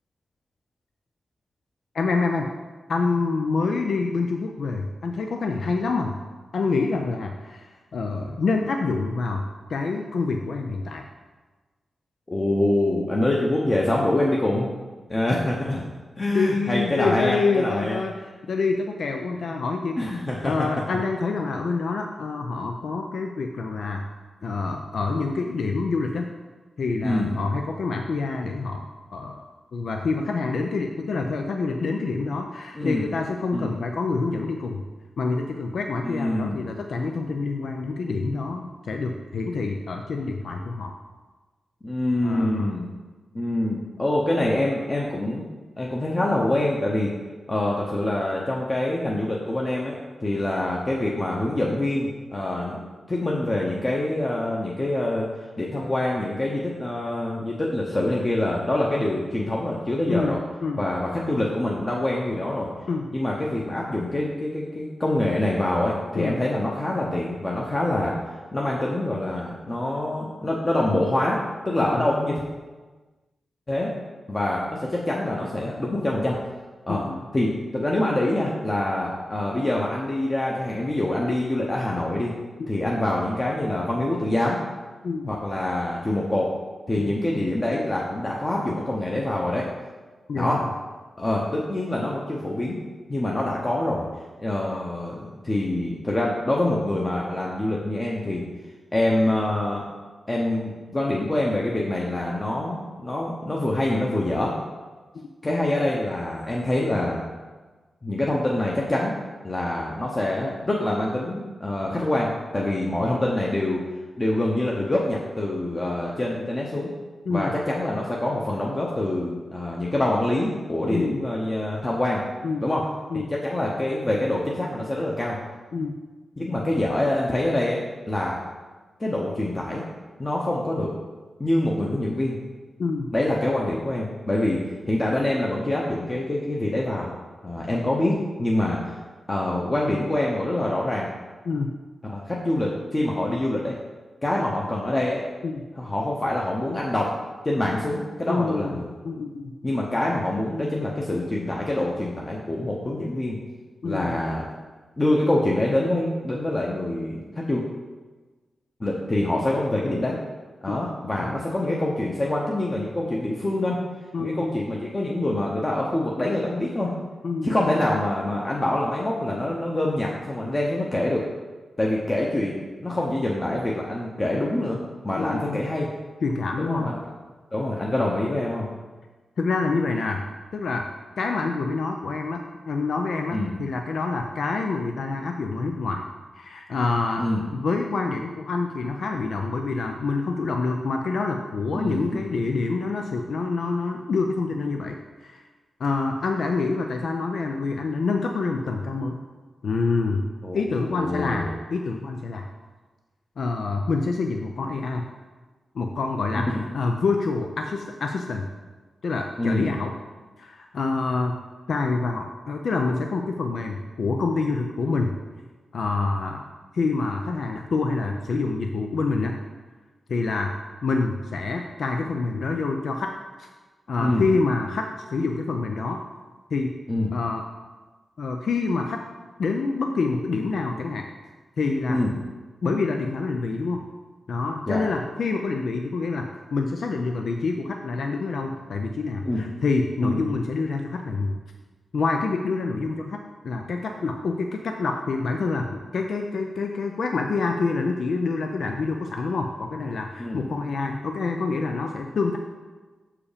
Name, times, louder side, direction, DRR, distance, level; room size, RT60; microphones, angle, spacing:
voice 1, 1.9-2.5 2.9-6.2 6.5-9.4 9.7-11.0 16.3-18.1 18.4-20.1 20.4-24.0 24.4-26.3 26.8-28.9 29.1-29.4 29.7-34.8 35.2-40.9 42.2-42.7 60.1-60.8 62.9-63.1 66.2-66.3 71.9-72.0 76.9-77.2 85.0-85.3 86.9-87.1 90.3-90.7 117.3-117.5 120.9-121.2 122.4-122.6 123.1-123.3 125.7-125.9 132.8-133.1 141.5-141.7 145.4-145.6 148.3-148.8 149.0-149.5 153.8-154.1 160.7-160.8 161.1-161.3 164.1-164.5 167.2-167.5 175.2-175.6 176.2-176.9 179.4-180.2 180.5-180.9 181.2-186.0 186.4-187.2 187.5-195.4 195.8-199.2 199.6-200.2 200.5-202.5 203.4-205.0 205.8-208.5 209.0-209.9 210.4-211.4 211.7-215.2 215.7-216.4 216.7-219.4 220.1-220.5 220.8-223.1 223.4-223.5 223.9-226.0 226.5-226.7 227.1-227.4 228.2-229.0 229.4-231.0 231.6-232.0 232.6-233.8 234.3-241.4 241.9-252.4, left 4 dB, 70° left, 3 dB, 0.5 m, -27 dB
voice 2, 12.3-14.7 15.1-15.8 16.2-18.0 20.0-20.5 27.0-27.3 32.7-33.0 33.5-33.7 36.0-36.7 41.8-42.9 43.3-45.5 45.8-47.1 47.5-52.8 53.1-60.4 60.8-62.7 63.1-68.1 68.5-71.4 71.6-72.4 73.7-73.9 74.3-76.4 76.9-77.0 77.3-82.3 82.7-84.6 85.3-86.5 86.9-89.6 90.3-90.6 91.2-92.8 93.1-94.0 94.4-98.4 98.9-99.8 100.3-104.5 105.4-107.2 108.0-109.1 109.4-113.8 114.2-116.9 117.3-122.2 122.6-122.8 123.1-125.4 126.4-128.4 129.0-129.8 130.2-130.9 131.4-132.4 133.1-134.6 134.9-137.1 137.4-138.9 139.3-141.1 142.0-143.8 144.2-145.2 145.8-147.1 147.4-148.9 149.6-153.4 153.8-154.5 155.0-157.6 158.8-160.2 160.6-163.8 164.2-166.9 167.4-171.2 171.8-175.9 176.6-177.1 177.5-178.7 183.3-183.5 187.2-187.4 191.7-192.2 200.4-201.5 206.3-206.4 209.4-209.7 224.0-224.3 226.9-227.1 231.9-232.1 234.7-234.8 239.2-239.4 240.0-240.2 250.2-250.4, left 1 dB, 25° left, -3 dB, 0.9 m, -25 dB
7.0 x 4.8 x 5.0 m, 1.3 s
wide cardioid pair, 105°, 0 cm